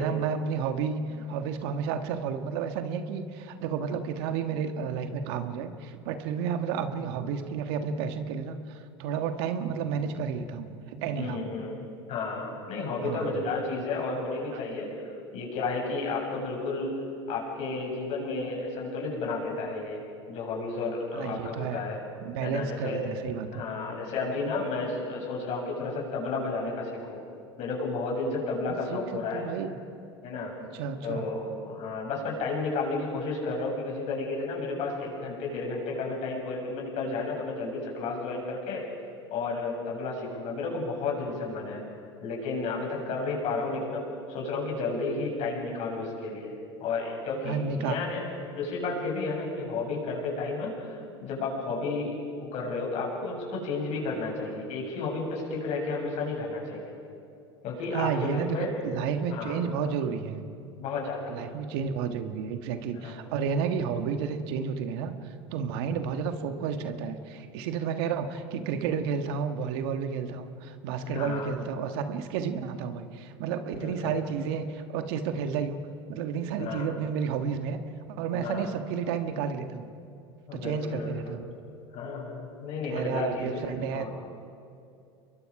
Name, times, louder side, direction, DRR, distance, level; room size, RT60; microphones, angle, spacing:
voice 1, 0.0-11.4 13.0-13.3 14.5-14.6 21.1-21.8 22.2-23.7 28.9-29.8 30.7-31.3 47.4-48.0 57.9-60.4 61.3-75.8 76.1-77.8 78.2-79.9 80.5-81.4 82.9-84.1, right 6 dB, 65° right, 8 dB, 1.6 m, -31 dB
voice 2, 11.2-11.8 12.1-14.9 15.3-16.9 17.3-20.0 20.3-22.0 22.4-23.0 23.5-27.2 27.6-29.5 30.2-30.6 31.0-38.9 39.3-41.8 42.2-44.0 44.3-46.5 46.8-52.2 52.5-56.9 57.6-58.8 59.3-59.6 60.8-61.4 62.9-63.3 71.0-71.5 73.8-74.2 76.6-77.0 78.4-78.7 80.5-81.4 81.9-84.1, left 3 dB, 50° left, -1 dB, 7.6 m, -32 dB
29.5 x 22.5 x 5.0 m, 2.5 s
hypercardioid pair, 85°, 14 cm